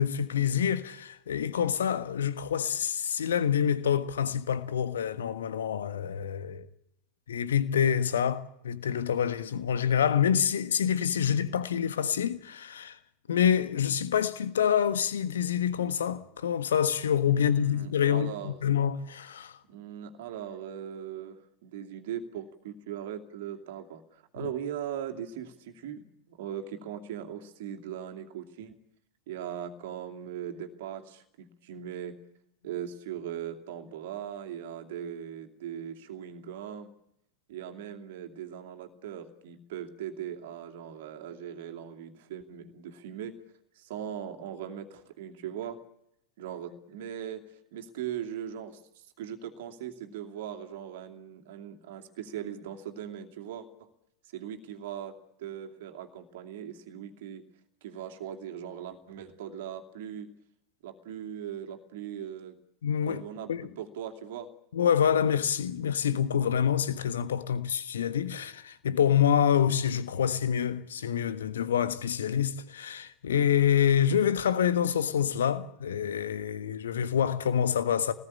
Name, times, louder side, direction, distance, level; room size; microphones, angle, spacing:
voice 1, 0.0-6.7 7.3-13.0 13.3-19.5 24.4-24.5 62.8-63.2 63.5-63.7 64.7-78.1, left 8 dB, 65° left, 1.4 m, -27 dB
voice 2, 17.4-18.6 19.7-28.8 29.3-32.2 32.6-36.9 37.5-43.4 43.7-45.8 46.4-53.9 54.3-57.4 57.8-60.3 60.8-62.6 63.0-63.5 63.8-64.5, right 9 dB, 55° right, 2.7 m, -39 dB
26.0 x 19.0 x 8.7 m
figure-of-eight pair, 90°, 0 cm